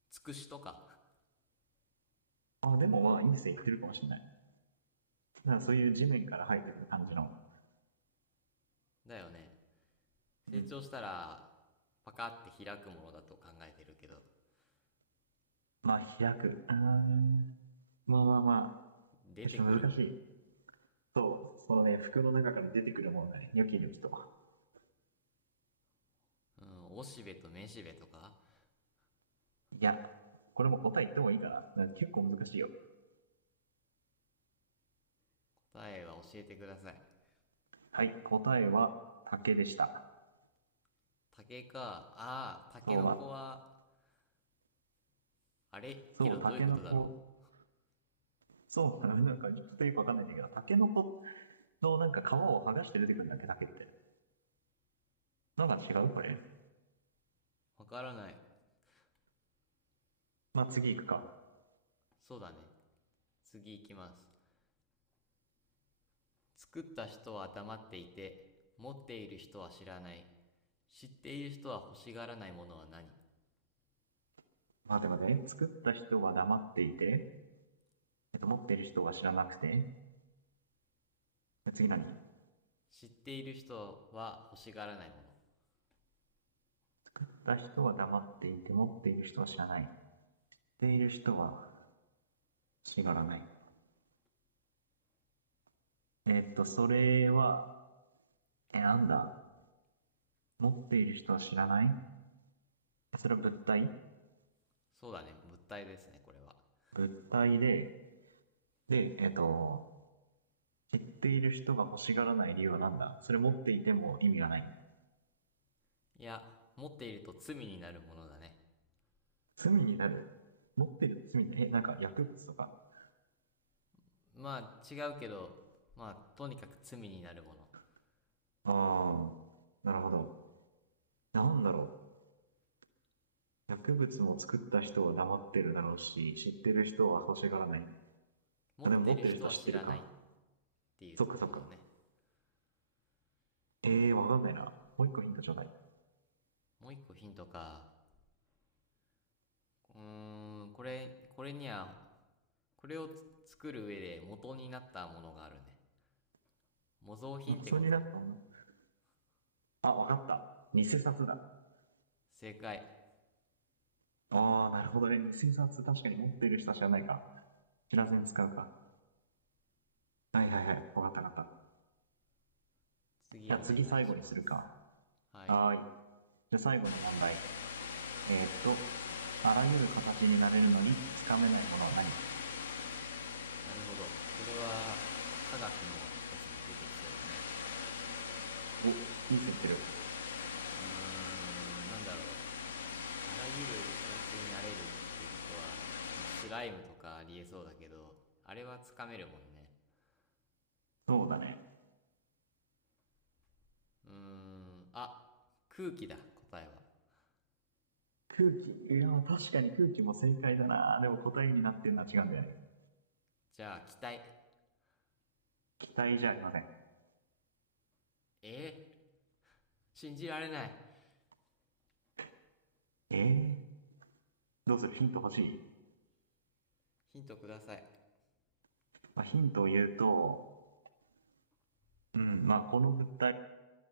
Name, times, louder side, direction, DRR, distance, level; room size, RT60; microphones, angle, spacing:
voice 1, 0.1-1.0 9.0-9.5 10.5-11.4 12.1-14.2 19.2-20.1 26.6-28.6 35.7-37.0 41.3-43.6 45.7-47.1 57.8-58.4 58.9-59.0 62.2-62.7 63.5-64.2 66.7-68.4 68.8-70.3 70.9-73.1 82.9-85.3 104.9-106.5 106.8-106.9 116.1-118.5 124.3-125.6 126.0-127.7 138.8-140.0 141.0-141.8 146.8-147.9 149.9-152.0 152.8-153.2 153.5-155.7 157.0-158.0 162.4-162.8 173.3-174.4 175.3-175.5 183.6-185.1 185.5-187.5 190.7-192.4 193.2-194.9 195.2-195.8 196.1-198.2 198.4-199.7 204.0-205.1 205.7-206.3 206.5-206.8 213.5-214.3 218.4-218.8 219.4-219.6 219.9-221.1 227.1-227.9, left 3 dB, 10° left, 6 dB, 1.5 m, -47 dB
voice 2, 2.6-4.2 5.4-7.3 10.5-10.7 15.8-17.4 18.1-18.7 19.4-20.1 21.1-21.4 21.7-24.3 29.7-30.0 30.6-32.7 37.9-38.9 39.3-39.9 42.9-43.2 46.2-47.1 48.7-51.5 51.8-53.7 55.6-56.4 60.5-61.2 74.9-77.2 78.4-79.9 81.7-82.2 87.2-89.9 90.8-91.7 92.8-93.5 96.3-97.7 98.7-99.3 100.6-102.0 103.1-103.9 106.9-107.9 108.9-109.8 110.9-114.7 119.6-120.2 120.8-122.7 122.9-123.1 128.6-129.3 129.8-130.3 131.3-131.9 133.7-137.9 138.8-140.0 141.2-141.7 143.8-144.7 145.0-145.7 157.5-158.6 159.8-160.4 160.7-161.4 164.3-167.2 167.9-168.7 170.3-171.5 173.5-174.7 175.5-175.9 176.5-177.4 178.3-178.8 179.4-181.0 181.3-182.1 188.8-189.0 189.3-189.8 201.1-201.6 208.3-212.5 215.8-216.6 222.2-222.3 223.1-223.6 224.7-225.6 229.2-230.4 232.1-233.3, right 5 dB, 75° right, 17 dB, 0.5 m, -31 dB
sound 1, 176.8-196.5, left 6 dB, 65° left, 1.5 m, -41 dB
23.0 x 8.0 x 6.9 m, 1.1 s
figure-of-eight pair, 90°, 0 cm